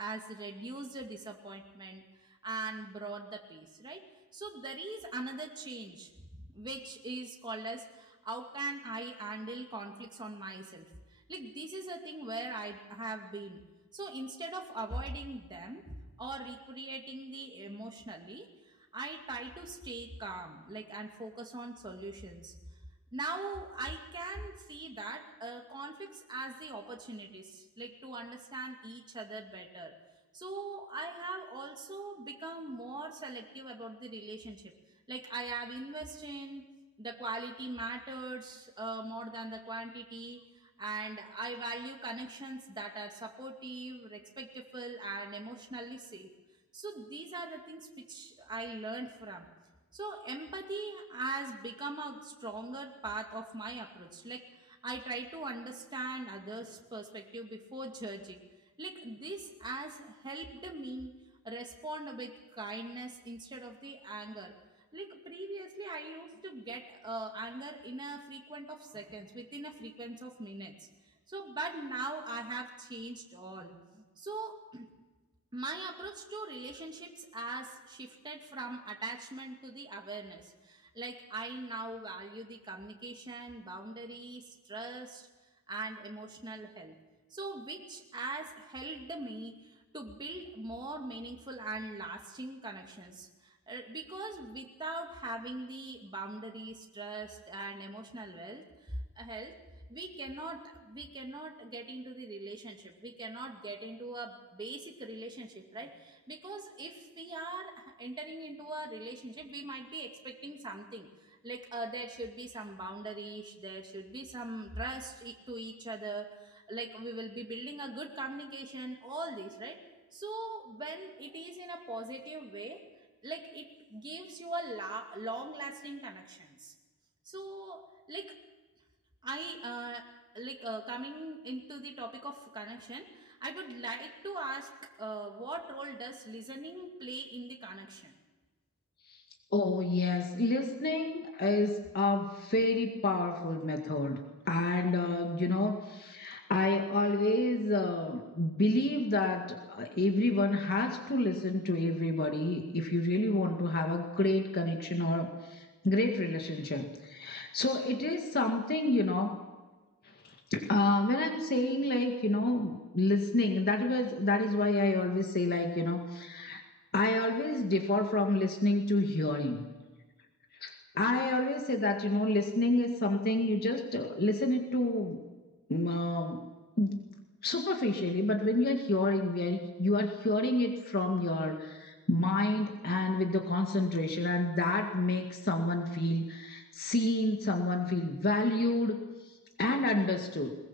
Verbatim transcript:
has reduced the disappointment and brought the peace, right? So there is another change which is called as how can I handle conflicts on myself. Like this is a thing where I have been. So instead of avoiding them or recreating the emotionally, I try to stay calm, like, and focus on solutions. Now I can see that uh, conflicts as the opportunities, like to understand each other better. So I have also become more selective about the relationship. Like I have invested in the quality matters uh, more than the quantity, and I value connections that are supportive, respectful, and emotionally safe. So these are the things which I learned from. So empathy has become a stronger part of my approach. Like I try to understand others' perspective before judging. Like this has helped me respond with kindness instead of the anger. Like previously, I used to get uh, anger in a frequent of seconds, within a frequency of minutes. So, but now I have changed all. So my approach to relationships has shifted from attachment to the awareness. Like I now value the communication, boundaries, trust, and emotional health. So, which has helped me to build more meaningful and lasting connections. Uh, because without having the boundaries, trust, and emotional wealth, uh, health, we cannot we cannot get into the relationship, we cannot get into a basic relationship, right? Because if we are entering into a relationship, we might be expecting something, like uh, there should be some boundaries, there should be some trust e- to each other, like we will be building a good communication, all this, right? So when it is in a positive way, like it gives you a la- long lasting connections. So like I uh, like uh, coming into the topic of connection, I would like to ask uh, what role does listening play in the connection? Oh, yes. Listening is a very powerful method. And, uh, you know, I always um believe that uh, everyone has to listen to everybody if you really want to have a great connection or a great relationship. So it is something, you know, uh, when I'm saying like, you know, listening, that was that is why I always say like, you know, I always differ from listening to hearing. I always say that, you know, listening is something you just uh, listen it to mm, um, superficially, but when you're hearing, we are, you are hearing it from your mind and with the concentration, and that makes someone feel seen, someone feel valued and understood.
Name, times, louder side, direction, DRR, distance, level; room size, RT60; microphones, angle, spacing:
voice 1, 0.0-4.1 4.3-13.6 13.9-22.5 23.1-30.0 30.3-34.7 35.1-36.7 37.0-40.4 40.8-46.3 46.7-49.5 49.9-58.4 58.8-61.2 61.4-64.5 64.9-70.7 71.3-74.9 75.5-85.3 85.7-87.0 87.3-99.6 99.9-119.8 120.1-122.8 123.2-126.7 127.3-128.4 129.2-138.2, right 2 dB, 20° right, 1 dB, 2.4 m, -41 dB
voice 2, 139.5-144.2 144.5-159.4 160.2-166.6 166.9-169.6 170.6-175.2 175.7-176.5 176.8-177.0 177.4-189.0 189.6-190.5, left 2 dB, 45° left, 4 dB, 2.1 m, -29 dB
21.5 x 21.5 x 7.4 m, 1.2 s
head